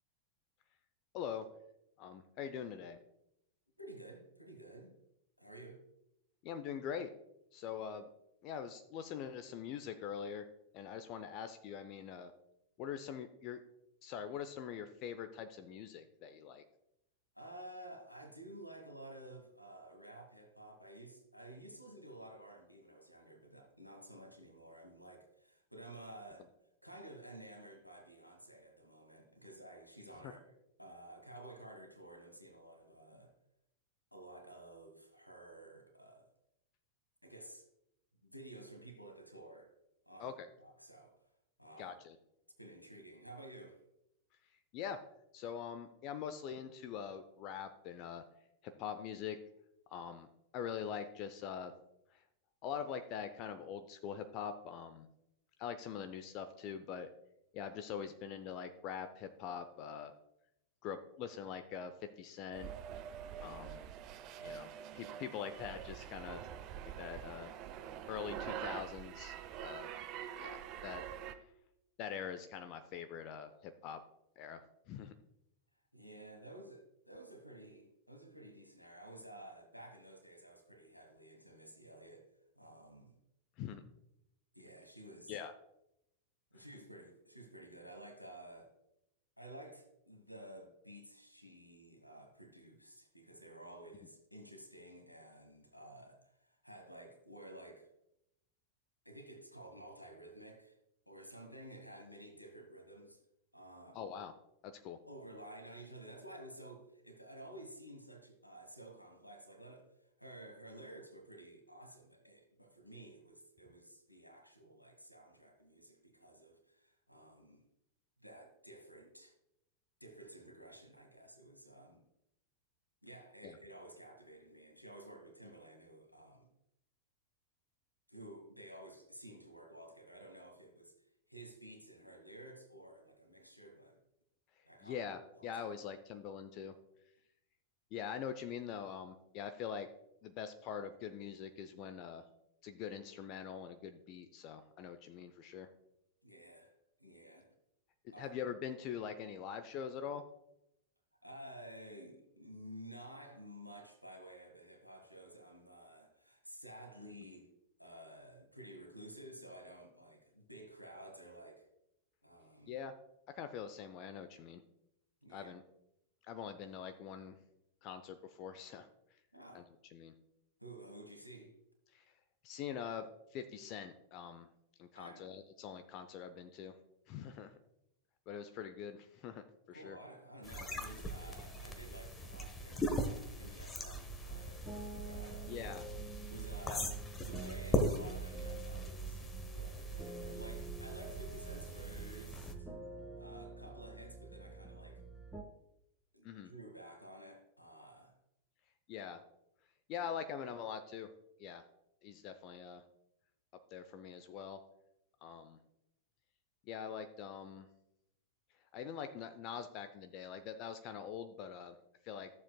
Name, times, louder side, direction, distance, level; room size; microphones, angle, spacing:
voice 1, 1.1-1.5 2.0-3.0 6.4-7.1 7.5-8.1 8.4-10.5 10.7-12.3 12.8-13.6 14.0-16.6 30.2-30.3 40.2-40.5 41.8-42.2 44.7-45.0 45.3-48.2 48.6-49.4 49.9-50.3 50.5-51.7 52.1-52.2 52.6-55.1 55.6-57.1 57.5-60.1 60.8-62.7 63.4-63.9 64.4-64.7 64.9-66.4 66.8-67.5 68.1-69.9 70.4-71.0 72.0-74.0 74.4-74.6 74.9-75.1 83.6-83.8 85.3-85.5 86.6-86.7 103.9-104.3 104.6-105.0 123.4-123.6 134.8-136.7 137.9-139.9 140.2-142.3 142.6-145.7 148.0-150.2 162.7-162.9 163.3-164.6 165.3-165.6 166.3-167.4 167.8-168.9 169.5-169.7 169.9-170.1 171.9-172.0 172.4-174.5 174.8-176.8 177.1-177.5 178.3-180.0 185.5-185.9 186.7-186.8 196.2-196.5 198.9-199.2 199.9-201.1 201.4-201.7 202.0-202.8 203.7-204.6 205.2-205.6 206.7-207.7 208.7-211.8 212.0-212.3, left 8 dB, 40° left, 0.6 m, -44 dB
voice 2, 3.8-4.9 5.4-5.8 17.3-26.5 26.8-33.3 34.1-36.3 37.2-37.7 38.2-39.7 40.1-40.3 40.6-41.2 41.6-41.9 42.6-43.8 64.4-64.6 75.9-82.3 82.6-83.1 84.5-85.4 86.5-88.7 89.4-97.9 99.0-100.7 101.1-103.2 103.5-104.0 105.1-109.9 110.2-117.6 118.2-119.3 120.0-122.0 123.0-126.5 128.1-130.9 131.3-134.0 134.6-135.9 146.2-147.5 148.1-148.3 151.2-157.5 157.8-161.7 162.2-162.8 165.2-165.5 169.3-169.7 170.6-171.5 174.9-175.3 179.7-185.7 186.3-186.8 187.2-189.2 189.5-192.7 193.2-195.0 196.1-198.2 199.9-200.1, right 1 dB, 90° left, 1.3 m, -53 dB
sound 1, 62.5-71.3, right 9 dB, 40° right, 0.7 m, -45 dB
sound 2, 180.4-192.5, equal, 15° left, 1.2 m, -40 dB
Relaxing Piano Guitar, 184.3-195.4, right 4 dB, ahead, 1.6 m, -46 dB
14.0 x 7.2 x 2.3 m
figure-of-eight pair, 90°, 0 cm